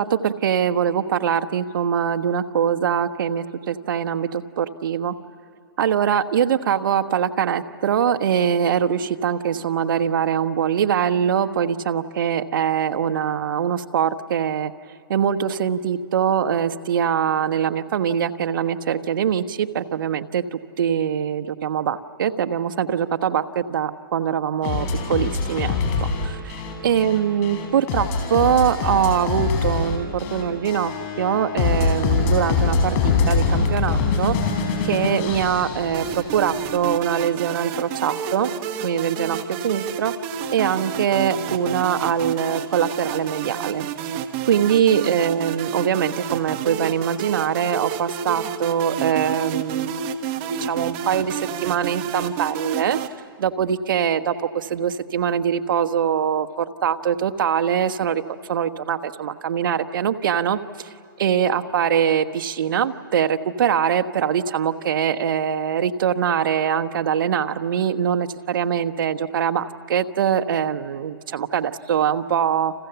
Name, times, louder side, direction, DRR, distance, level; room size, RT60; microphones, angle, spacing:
voice 1, 0.0-5.1 5.8-14.7 15.1-25.8 26.2-26.4 26.8-34.3 34.8-38.5 38.8-39.4 39.6-40.1 40.5-43.9 44.5-50.1 50.4-53.0 53.4-58.2 58.5-60.9 61.2-72.7, right 8 dB, 65° right, 10 dB, 1.2 m, -23 dB
sound 1, 24.6-36.6, left 4 dB, 35° left, 5.4 m, -23 dB
sound 2, 35.9-53.1, right 8 dB, 30° right, 1.3 m, -30 dB
30.0 x 27.5 x 7.0 m, 2.4 s
hypercardioid pair, 150°, 12 cm